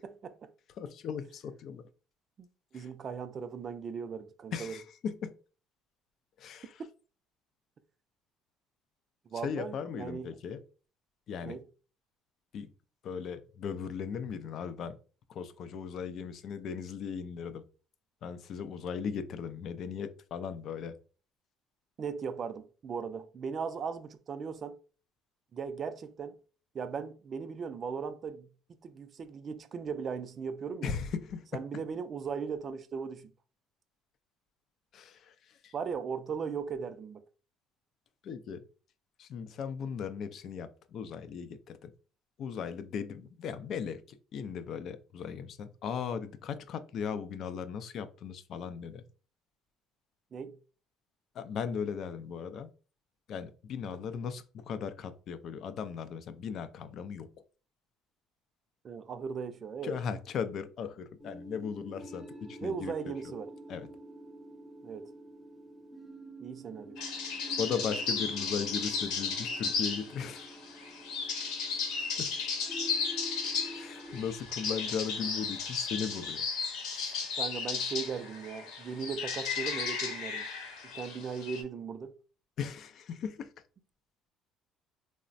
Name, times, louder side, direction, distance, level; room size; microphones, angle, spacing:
voice 1, 0.0-0.5 2.4-2.5 2.7-4.8 6.8-6.9 9.3-10.3 11.4-11.6 22.0-24.8 25.5-26.4 26.7-30.9 31.5-33.3 35.7-37.2 50.3-50.6 58.8-60.0 62.6-63.5 64.8-65.1 66.4-67.0 77.4-80.5 80.9-82.1, right 6 dB, 45° right, 0.3 m, -38 dB
voice 2, 0.8-1.8 2.7-2.9 4.5-5.3 6.4-6.8 9.4-10.6 11.3-11.6 12.5-12.7 13.0-15.0 15.3-17.6 18.2-21.0 30.8-31.6 34.9-35.3 35.6-35.7 38.2-38.6 39.2-41.9 42.4-44.0 44.3-49.0 51.4-52.7 53.3-57.3 59.8-62.9 63.7-63.9 67.6-70.6 71.9-72.5 73.7-76.4 77.0-77.1 82.6-83.5, left 7 dB, 60° left, 0.3 m, -37 dB
sound 1, 61.2-74.2, right 1 dB, ahead, 0.6 m, -48 dB
sound 2, 67.0-81.6, left 5 dB, 80° left, 0.8 m, -35 dB
3.1 x 2.0 x 2.5 m
supercardioid pair, 85°, 0 cm